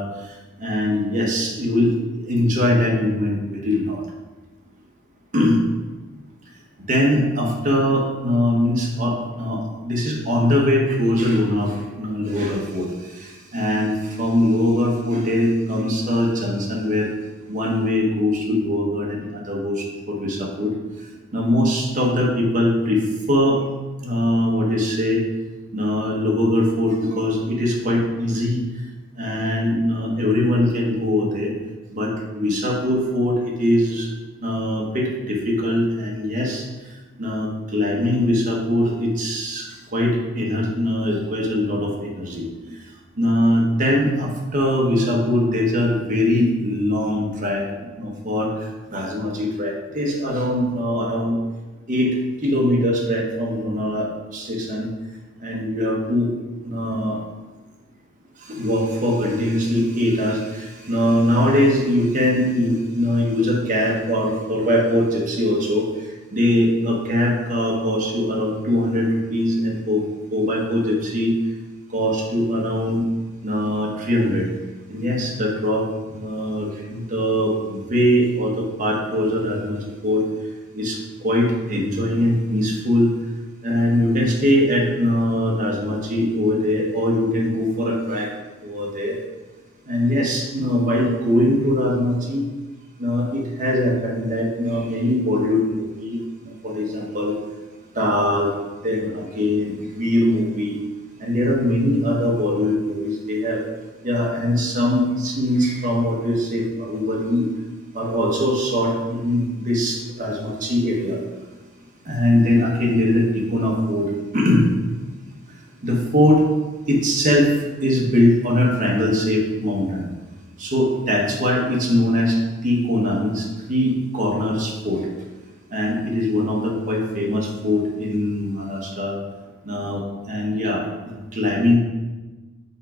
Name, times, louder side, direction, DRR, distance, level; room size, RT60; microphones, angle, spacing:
voice 1, 0.0-1.9 2.2-4.0 5.3-5.6 6.9-17.1 17.5-20.7 21.0-23.6 24.0-25.2 25.7-28.6 29.2-31.5 31.9-34.1 34.4-36.7 37.2-42.9 43.2-51.4 51.9-54.9 55.4-56.3 56.6-57.2 58.4-70.0 70.3-71.3 71.9-73.0 73.4-74.5 74.9-75.8 76.1-80.3 80.7-83.1 83.6-89.2 89.8-92.4 93.0-97.4 97.9-98.5 98.8-100.8 101.2-103.6 104.0-107.5 107.9-111.2 112.0-114.7 115.8-116.5 116.9-120.1 120.6-122.4 122.6-125.2 125.7-129.2 129.6-131.8, left 1 dB, 40° right, -1 dB, 1.1 m, -21 dB
5.4 x 3.7 x 4.9 m, 1.2 s
head